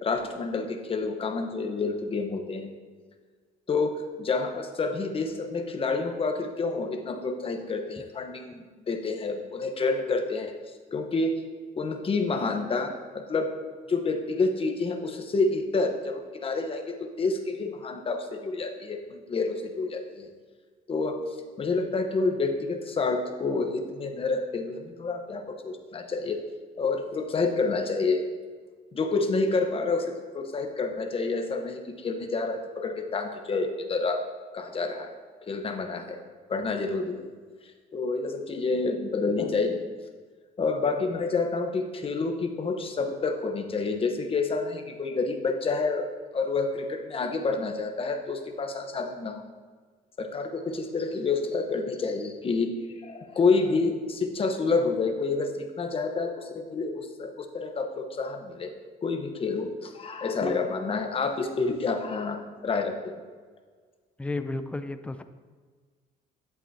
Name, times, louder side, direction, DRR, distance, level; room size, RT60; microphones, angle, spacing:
voice 1, 0.0-2.7 3.7-10.5 10.9-11.4 11.8-13.5 13.9-20.3 20.9-26.4 26.8-28.2 28.9-34.2 34.5-35.1 35.5-36.2 36.5-37.2 37.9-39.8 40.6-49.4 50.2-58.7 59.0-63.2, left 3 dB, 35° left, 5 dB, 1.0 m, -28 dB
voice 2, 64.2-65.2, left 2 dB, 5° left, 10 dB, 0.5 m, -32 dB
10.5 x 7.9 x 2.8 m, 1.5 s
cardioid pair, 110°, 17 cm